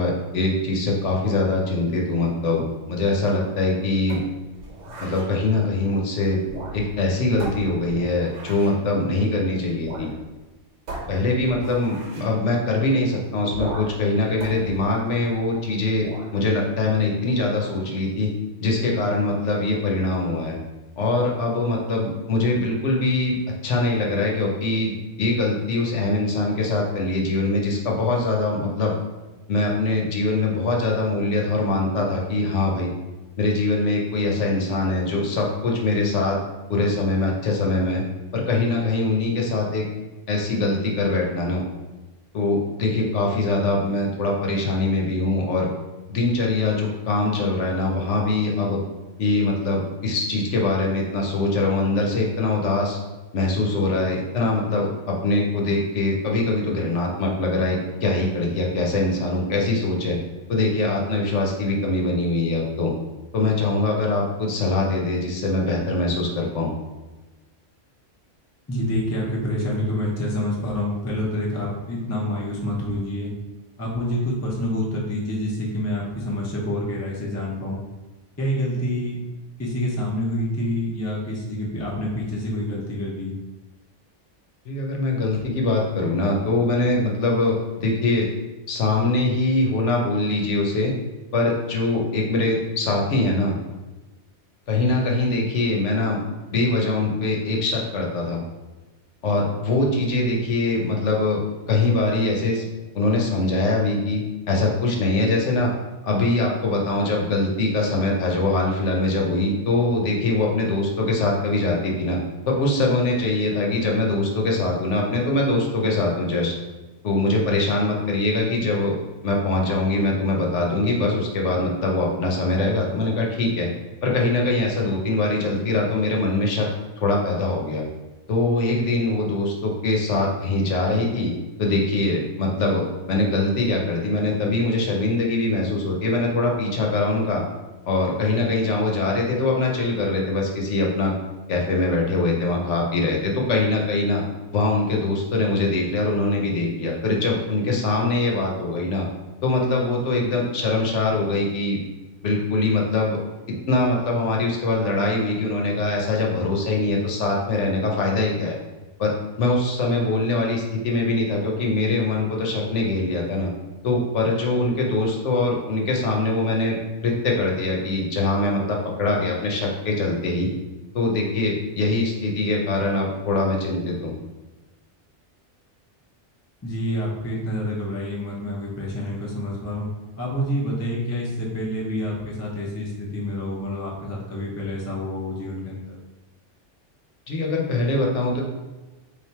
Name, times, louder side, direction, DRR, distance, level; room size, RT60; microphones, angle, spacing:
voice 1, 0.0-4.2 5.0-6.4 6.7-10.1 11.1-18.3 18.6-20.6 21.0-23.4 23.6-28.9 29.5-32.9 33.4-36.4 36.7-38.0 38.3-39.8 40.3-41.6 42.3-45.7 46.1-48.8 49.2-53.0 53.3-60.2 60.5-62.9 63.3-66.7 84.7-88.3 88.7-90.9 91.3-93.6 94.7-96.2 96.5-98.4 99.2-101.4 101.7-102.7 102.9-105.7 106.0-112.2 112.5-116.5 117.0-118.9 119.2-123.7 124.0-126.7 127.0-127.8 128.3-131.3 131.6-137.4 137.9-141.1 141.5-144.2 144.5-149.1 149.4-151.8 152.2-153.2 153.7-158.5 159.0-163.5 163.8-166.8 167.0-170.5 170.9-174.1 187.3-188.4, left 2 dB, 75° left, -1 dB, 1.1 m, -23 dB
sound 1, 4.1-5.3 6.4-7.0 7.4-8.8 9.8-10.1 10.4-10.5 10.9-12.3 13.5-14.0 14.4-15.5 16.0-16.3, right 2 dB, 80° right, 1.2 m, -36 dB
voice 2, 68.7-73.3 73.8-77.8 78.4-79.2 79.6-83.3 85.3-85.4 176.6-179.9 180.2-186.0, left 1 dB, 20° left, -3 dB, 0.5 m, -27 dB
3.3 x 2.6 x 4.2 m, 1.1 s
omnidirectional pair, 1.2 m